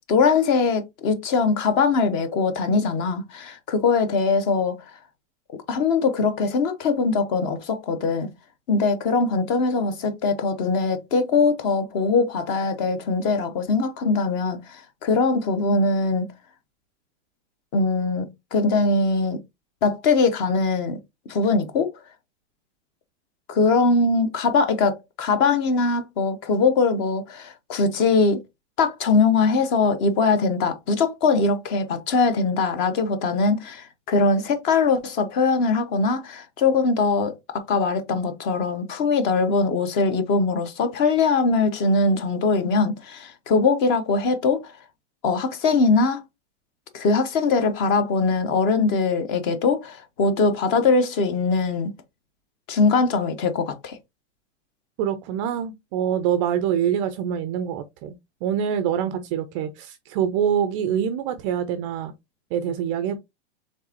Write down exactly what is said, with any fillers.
노란색 유치원 가방을 메고 다니잖아. 그거에 대해서 한 번도 그렇게 생각해 본 적은 없었거든. 근데 그런 관점에서 봤을 때 더 눈에 띄고 더 보호받아야 될 존재라고 생각한다면 그런 부분은 음 굉장히 납득이 가는 부분이고, 그런 가방 그러니까 가방이나 뭐 교복을 뭐 굳이 딱 정형화해서 입어야 된다, 무조건 이렇게 맞춰야 된다라기보다는 그런 색깔로서 표현을 하거나 조금 더 아까 말했던 것처럼 품이 넓은 옷을 입음으로써 편리함을 주는 정도이면 교복이라고 해도 어 학생이나 그 학생들을 바라보는 어른들에게도 모두 받아들일 수 있는 중간점이 될 것 같아. 그렇구나. 어, 너 말도 일리가 정말 있는 것 같아. 오늘 너랑 같이 이렇게 교복이 의무가 돼야 되나에 대해서 이야기해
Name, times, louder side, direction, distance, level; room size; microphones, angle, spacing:
voice 1, 0.1-4.8 5.7-8.3 8.7-16.3 17.7-19.4 19.8-21.0 21.3-21.9 23.5-28.4 28.8-44.7 45.2-46.2 46.9-51.9 52.7-54.0, left 4 dB, 40° left, 1.0 m, -21 dB
voice 2, 55.0-58.1 58.4-62.1 62.5-63.1, right 9 dB, 30° right, 0.3 m, -25 dB
4.6 x 3.6 x 2.9 m
supercardioid pair, 140°, 35 cm